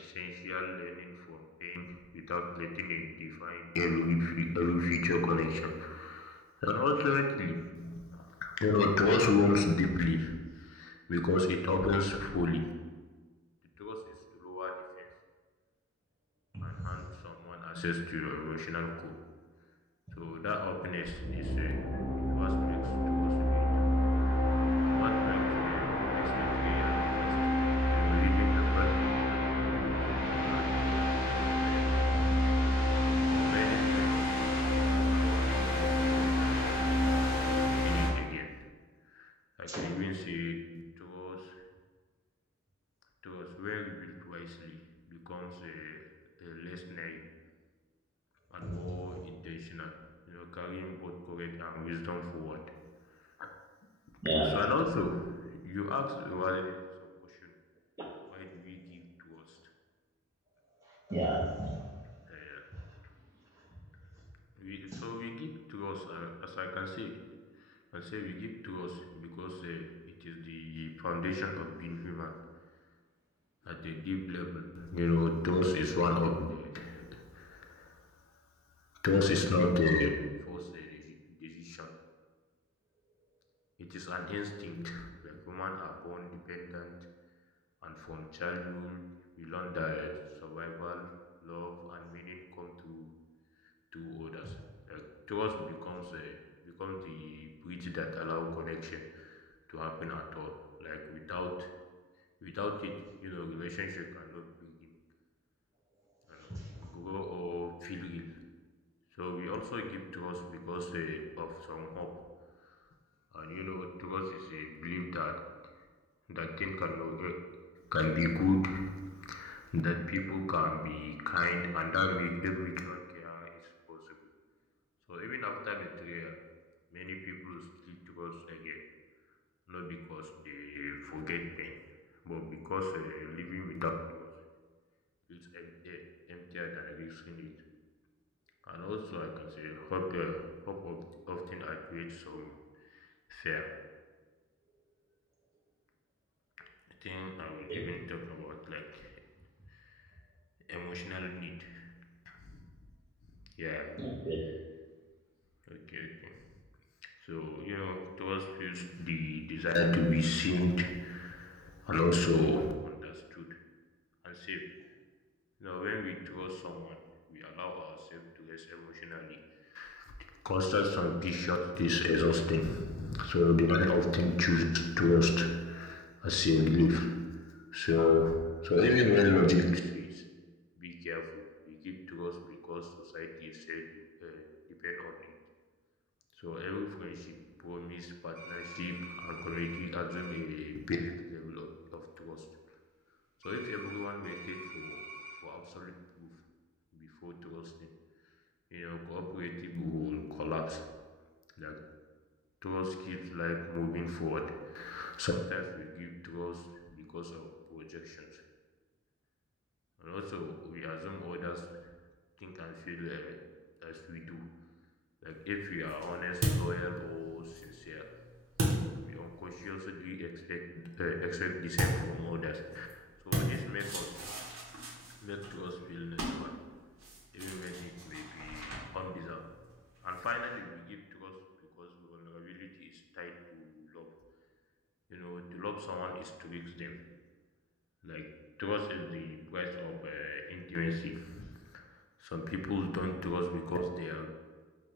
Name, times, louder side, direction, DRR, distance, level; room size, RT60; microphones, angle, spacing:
voice 1, 0.2-12.7 13.8-15.1 16.6-19.2 20.2-21.8 22.3-24.0 24.8-27.5 27.9-30.7 31.5-32.0 33.2-34.2 35.1-38.5 39.1-39.3 39.6-41.5 43.2-46.0 46.4-47.2 48.5-52.7 53.4-53.5 54.4-57.5 58.3-59.4 62.3-62.6 64.6-67.2 67.9-72.4 73.6-78.0 79.0-81.1 81.4-81.9 83.8-87.0 87.8-89.1 89.4-90.1 90.4-91.1 91.4-93.1 93.9-94.5 94.9-96.4 96.6-99.4 99.7-100.5 100.8-101.7 102.4-104.9 106.3-108.4 109.2-112.2 113.3-115.4 116.3-117.5 117.9-123.5 123.9-124.1 125.1-126.4 126.9-128.8 129.7-131.7 132.3-134.3 135.3-136.0 136.3-137.5 138.7-142.5 142.9-143.7 146.6-146.7 147.0-149.1 150.7-152.6 153.6-154.0 155.7-156.3 157.2-163.6 164.2-164.7 165.6-167.0 167.3-169.4 169.7-170.0 170.4-180.2 180.8-184.4 184.8-185.3 186.4-192.4 193.4-195.0 195.4-196.3 196.9-197.9 198.7-200.9 201.6-201.8 202.6-208.4 210.0-211.8 212.4-213.4 213.8-214.6 215.2-218.1 219.0-223.0 223.3-224.3 225.2-226.5 227.3-229.4 230.0-231.3 231.8-234.1 235.1-237.1 238.0-238.3 238.6-241.8 242.2-244.3, left 3 dB, 75° left, 5 dB, 0.4 m, -35 dB
voice 2, 16.5-16.9 32.1-32.3 33.1-33.5 39.7-39.9 48.6-49.2 54.2-54.5 58.0-58.1 61.1-61.9 64.9-65.0 106.5-106.6 147.7-147.8 154.0-154.4, right 1 dB, 15° right, -3 dB, 0.6 m, -35 dB
sound 1, 21.0-38.1, left 1 dB, 45° left, 0.6 m, -29 dB
sound 2, 188.3-189.8 190.1-190.4 193.4-195.4, right 1 dB, 40° right, 1.4 m, -46 dB
sound 3, 215.3-219.7 221.7-230.6, equal, 85° right, 0.7 m, -38 dB
5.3 x 2.0 x 3.0 m, 1.4 s
head